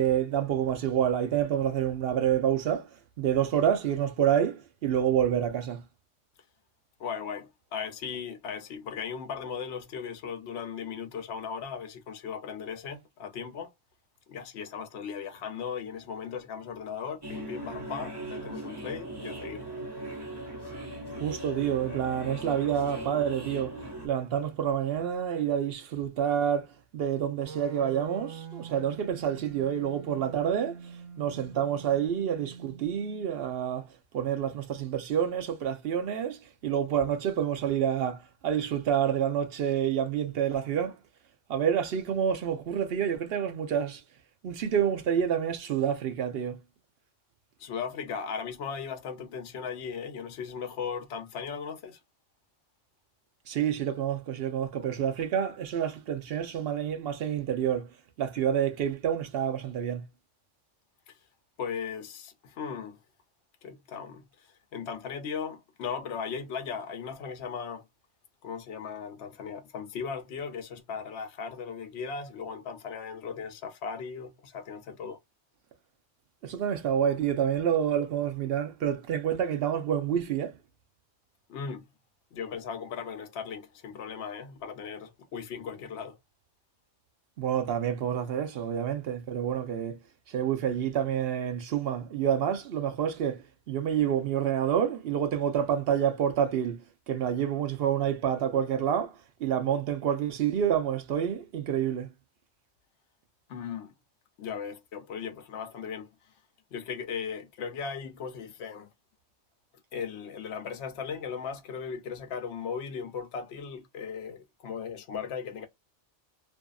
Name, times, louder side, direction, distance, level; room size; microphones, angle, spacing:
voice 1, 0.0-2.9 3.2-5.8 21.2-23.7 24.0-41.0 41.5-44.0 44.4-46.6 53.5-60.0 76.4-80.6 87.4-90.0 90.3-102.1, right 9 dB, 60° right, 0.7 m, -28 dB
voice 2, 7.0-13.7 14.3-19.6 47.6-52.0 61.1-61.2 61.6-63.0 63.6-67.9 68.4-75.2 81.5-81.9 82.3-86.2 103.5-103.9 104.4-106.1 106.7-108.9 109.9-115.7, left 6 dB, 70° left, 0.8 m, -37 dB
sound 1, 17.2-24.1, right 1 dB, 20° right, 1.3 m, -39 dB
sound 2, 27.4-33.5, right 6 dB, 85° right, 1.0 m, -45 dB
2.6 x 2.4 x 2.3 m
omnidirectional pair, 1.3 m